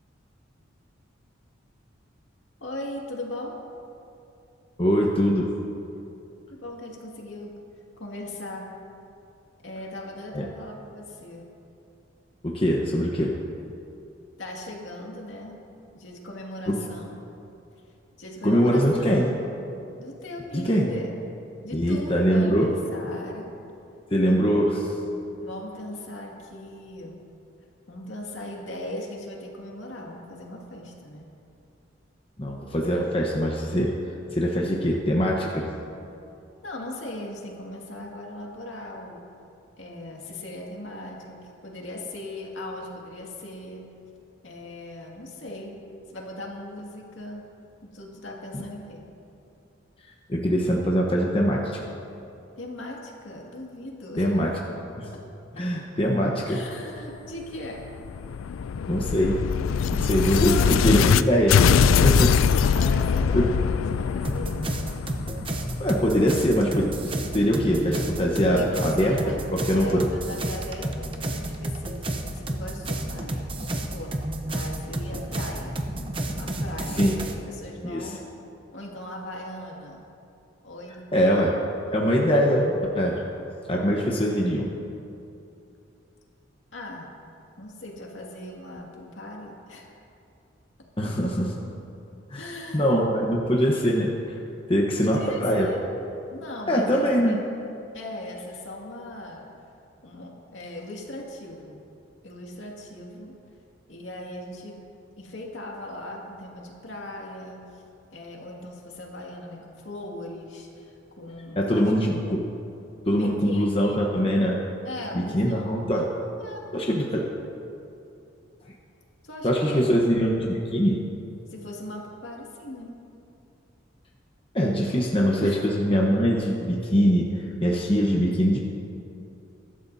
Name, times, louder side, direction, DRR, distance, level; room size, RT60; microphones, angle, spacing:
voice 1, 2.6-3.6 6.5-7.6 8.0-8.8 9.6-11.4 14.4-15.7 15.9-17.1 18.2-21.1 21.6-23.6 25.4-27.2 27.9-31.3 36.6-39.2 39.8-43.9 44.4-47.5 47.8-49.1 52.6-54.4 55.1-55.2 55.6-55.7 56.5-57.8 60.4-60.7 62.6-63.5 63.8-64.7 68.5-69.4 69.7-75.8 76.3-78.2 78.7-80.1 80.6-81.5 81.9-82.0 83.9-84.2 86.7-87.1 87.6-90.0 92.3-93.1 95.0-95.9 96.3-97.4 97.9-99.5 100.0-101.8 102.2-103.4 103.9-104.8 105.2-107.8 108.1-112.2 113.1-114.1 114.8-115.7 116.4-116.6 117.2-117.3 119.2-119.9 121.5-123.0 125.4-125.7, left 1 dB, 70° left, -2 dB, 2.1 m, -39 dB
voice 2, 4.8-5.5 10.3-10.4 12.4-13.4 16.7-16.8 18.4-19.3 20.5-20.9 21.7-22.7 24.1-24.9 32.4-33.9 34.3-35.7 48.5-48.6 50.3-51.8 54.2-54.5 55.0-55.1 55.6-56.6 58.9-59.4 59.9-60.6 60.8-62.6 63.3-63.4 65.8-67.0 67.3-69.2 69.5-70.1 77.0-77.2 77.8-78.1 81.1-81.5 81.9-83.2 83.7-84.7 91.0-91.6 92.3-92.5 92.7-94.4 94.7-95.7 96.7-97.4 111.6-112.4 113.1-114.6 115.1-116.1 116.7-117.2 119.4-121.0 124.5-127.3 127.6-128.6, equal, 30° left, -2 dB, 1.0 m, -23 dB
sound 1, 57.8-61.2 61.5-66.2, left 6 dB, 85° left, 0.3 m, -22 dB
sound 2, 64.2-77.3, right 1 dB, 25° right, 0.8 m, -31 dB
22.0 x 12.5 x 2.7 m, 2.7 s
head